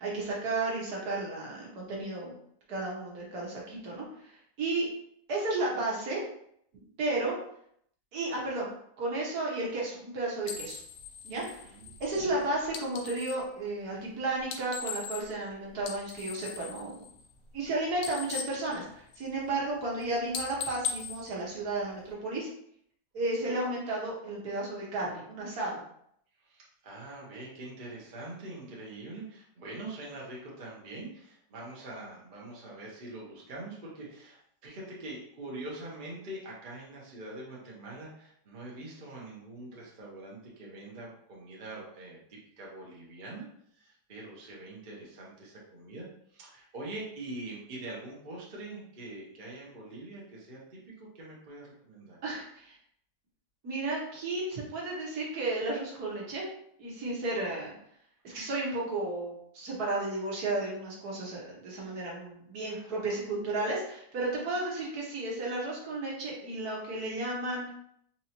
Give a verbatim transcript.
hay que sacar y sacar la- el contenido cada uno de cada saquito, ¿no? Y esa es la base, pero, y, ah, perdón, con eso y el queso, un pedazo de queso, ¿ya? Esa es la base, como te digo, eh, altiplánica, con la cual se han alimentado años que yo sepa, ¿no? Y se alimentan muchas personas. Sin embargo, cuando ya vino a La Paz mismo, o sea, la ciudad de la metrópolis, eh, se le ha aumentado el pedazo de carne, un asado. Ah, ve, qué interesante, increíble. Bueno, suena rico también. Vamos a, vamos a ver si lo buscamos, porque fíjate que curiosamente acá en la ciudad de Guatemala no he visto a ningún restaurante que venda comida eh, típica boliviana, pero se ve interesante esa comida. Oye, y, y de algún postre que, que haya en Bolivia que sea típico, ¿qué me puedes recomendar? Mira, aquí se puede decir que el arroz con leche, y sin ser, eh, es que soy un poco separada y divorciada de algunas cosas eh, de esa manera, mm, bien propias y culturales, pero te puedo decir que sí, es el arroz con leche y lo que le llaman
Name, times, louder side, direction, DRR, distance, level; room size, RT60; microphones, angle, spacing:
voice 1, 0.0-2.3 2.7-4.9 5.3-6.2 6.7-7.4 8.1-8.7 9.0-10.8 11.2-11.6 12.0-17.0 17.5-22.5 23.1-25.8 52.2-52.8 53.6-56.5 56.8-57.7 58.2-67.7, right 2 dB, 65° right, -4 dB, 1.5 m, -33 dB
sound 1, 10.4-13.5 14.4-15.5 15.8-17.6 17.9-19.5 19.8-20.0 20.3-22.1, left 6 dB, 65° left, 0.9 m, -40 dB
voice 2, 11.6-12.3 26.4-43.5 43.7-52.2 61.8-62.0 62.7-62.9, right 2 dB, 35° right, -4 dB, 0.9 m, -44 dB
4.3 x 2.6 x 2.9 m, 0.69 s
omnidirectional pair, 1.8 m